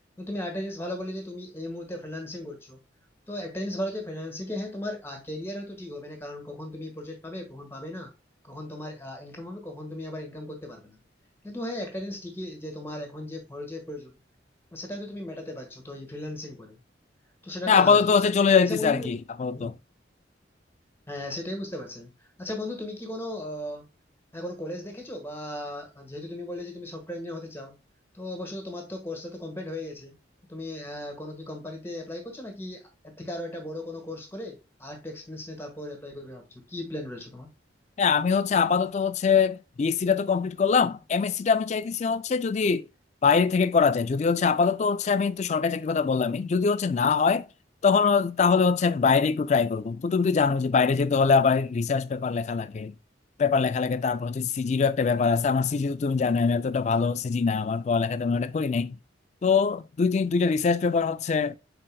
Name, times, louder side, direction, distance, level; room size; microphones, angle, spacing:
voice 1, 0.2-2.8 3.3-8.1 8.4-11.0 11.4-14.2 14.7-16.8 17.4-18.1 18.7-19.1 19.5-19.7 21.1-22.1 22.4-23.8 24.3-27.8 28.1-30.1 30.5-37.5, left 1 dB, 15° left, 1.4 m, -36 dB
voice 2, 17.7-19.7 38.0-42.9 43.2-47.5 47.8-52.9 53.4-59.0 59.4-61.6, left 5 dB, 40° left, 0.3 m, -23 dB
5.6 x 3.9 x 2.2 m
head